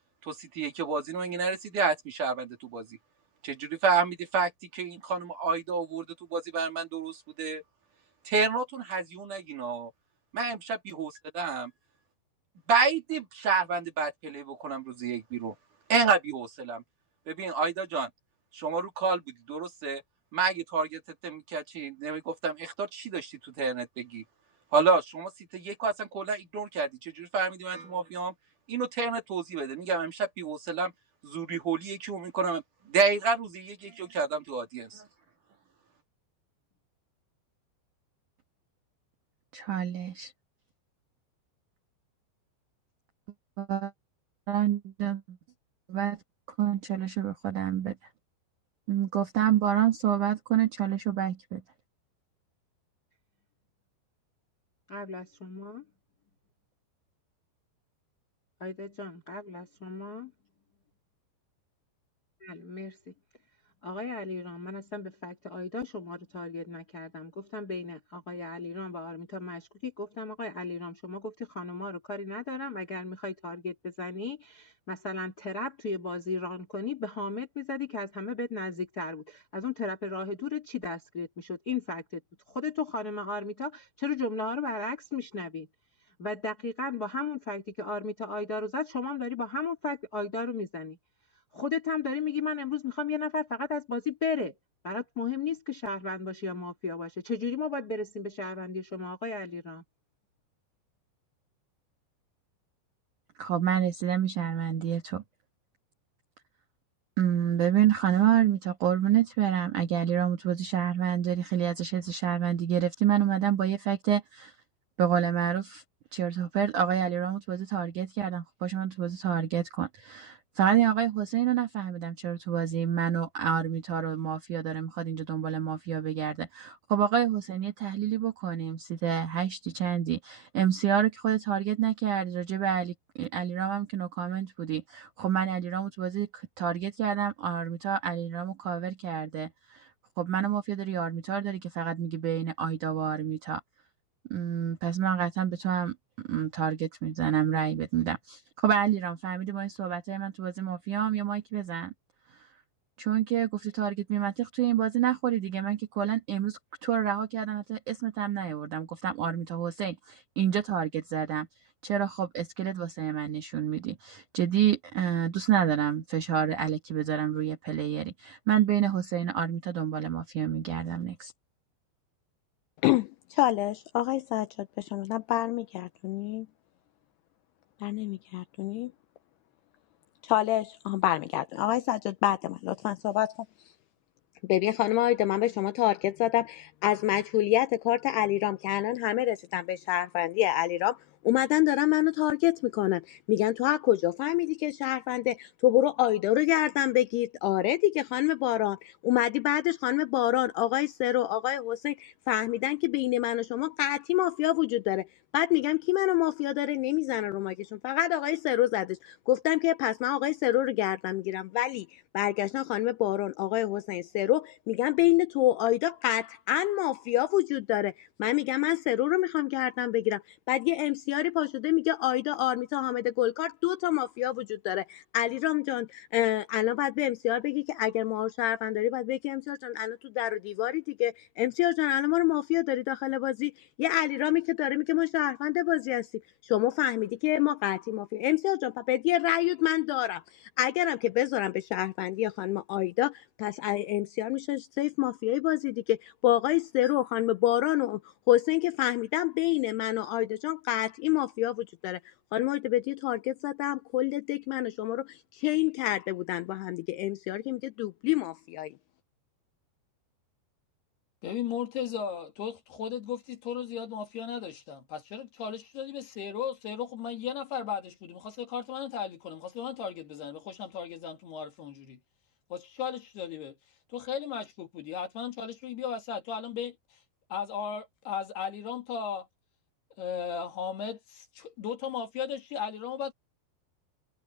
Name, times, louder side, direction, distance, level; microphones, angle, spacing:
voice 1, 0.3-2.9 3.4-6.1 6.3-7.6 8.3-9.9 10.3-11.7 12.7-15.5 15.9-16.8 17.3-18.1 18.5-19.2 19.5-20.0 20.3-24.2 24.7-28.3 28.7-30.9 31.2-32.6 32.9-35.1, right 5 dB, 45° right, 4.0 m, -29 dB
voice 2, 39.5-40.3 43.6-43.9 44.5-45.4 45.9-46.2 46.6-47.9 48.9-51.6 103.4-105.2 107.2-114.5 115.0-115.8 116.1-139.9 140.2-143.6 144.3-151.9 153.0-161.5 161.8-171.3, right 10 dB, 70° right, 2.0 m, -28 dB
voice 3, 54.9-55.8 58.6-60.3 62.4-63.1 63.8-82.2 82.5-85.7 86.2-91.0 91.5-94.5 94.8-99.8, left 4 dB, 35° left, 1.6 m, -35 dB
voice 4, 172.8-176.5 177.8-178.9 180.2-183.3 184.4-191.0 191.2-205.1 205.3-220.2 220.5-233.5 233.8-236.1 236.4-248.0 248.3-252.0 252.3-258.7, left 15 dB, 90° left, 2.4 m, -27 dB
voice 5, 261.2-272.0 272.5-273.6 273.9-276.8 277.3-279.3 280.0-283.1, left 8 dB, 65° left, 4.0 m, -36 dB
omnidirectional pair, 5.4 m